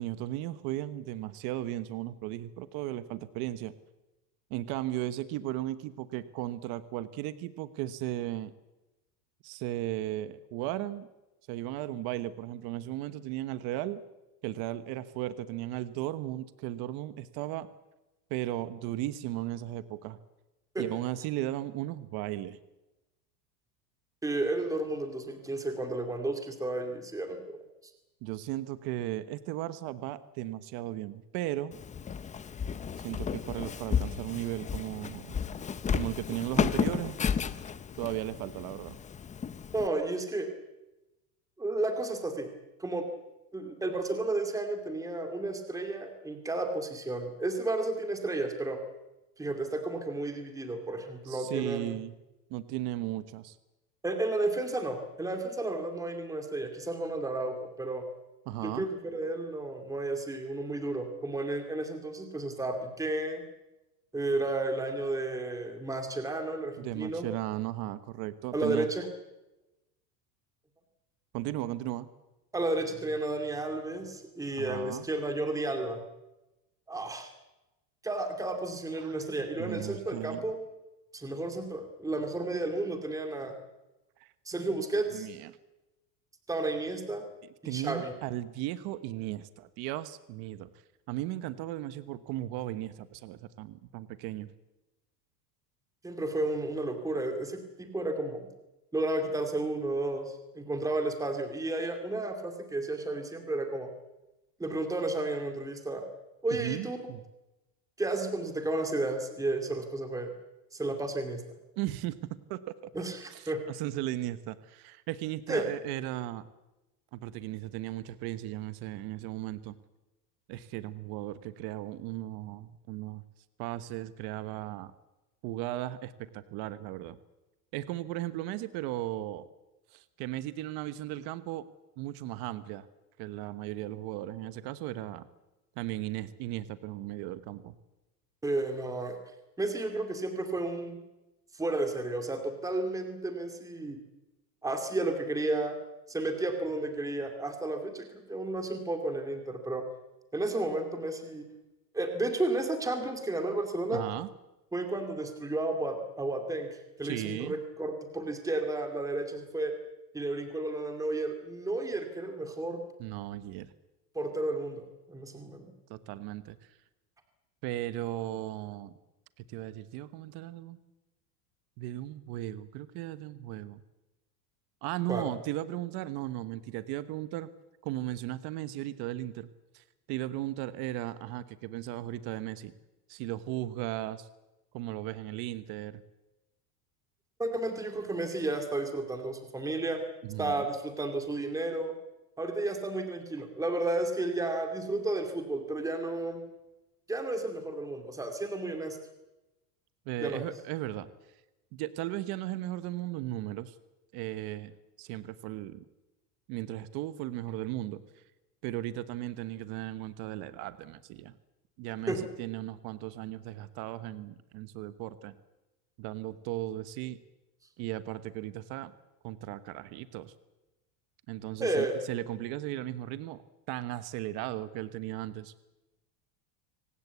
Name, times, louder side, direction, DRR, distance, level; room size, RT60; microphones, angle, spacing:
voice 1, 0.0-3.7 4.5-8.5 9.4-11.1 11.5-14.0 14.4-17.7 18.3-20.2 20.8-22.6 28.2-31.7 33.0-35.4 35.9-37.2 38.0-39.0 51.2-52.1 52.5-53.6 58.5-58.9 66.8-68.9 71.3-72.1 74.6-75.1 79.0-79.2 79.6-80.4 84.2-84.3 85.1-85.5 87.6-90.7 91.1-94.5 106.6-107.2 111.8-112.2 112.5-112.7 113.3-116.5 117.1-119.8 120.5-123.2 123.6-124.9 125.4-127.2 127.7-129.5 129.9-131.7 132.0-132.9 133.2-135.3 135.8-137.8 153.9-154.3 157.0-157.5 163.0-163.7 165.9-166.6 167.6-168.9 169.4-170.8 171.8-173.8 174.8-177.5 177.8-179.5 179.7-182.7 183.1-184.3 184.7-186.0 190.2-190.7 200.1-201.1 201.7-203.8 204.1-204.7 205.0-205.9 206.5-208.0 208.6-211.3 211.8-215.3 216.0-217.2 217.8-218.9 219.2-220.3 221.3-223.4 223.7-225.5, right 15 dB, 50° right, 13 dB, 1.2 m, -36 dB
voice 2, 24.2-27.6 39.7-40.5 41.6-42.5 42.8-43.1 43.5-48.8 49.4-51.9 54.0-58.0 58.6-63.4 64.1-67.3 68.5-69.0 72.5-76.0 76.9-77.3 78.0-80.6 81.1-83.6 84.5-85.3 86.5-87.3 87.6-88.1 96.0-98.5 98.9-103.9 104.6-106.1 106.4-107.1 108.0-110.3 110.7-111.4 112.9-113.6 115.5-115.6 138.4-139.2 139.6-141.0 141.5-144.0 144.6-145.8 146.1-149.8 150.3-151.5 151.9-154.0 154.7-159.7 160.1-162.8 164.1-165.7 175.1-175.3 187.4-190.0 190.4-191.9 192.4-196.4 197.1-199.0 200.2-200.5 212.1-212.2 221.6-222.0, right 2 dB, 5° right, 5 dB, 2.5 m, -32 dB
Walk footsteps, 31.7-39.9, left 7 dB, 15° left, 0.8 m, -33 dB
25.5 x 18.5 x 8.3 m, 1.0 s
supercardioid pair, 145°, 49 cm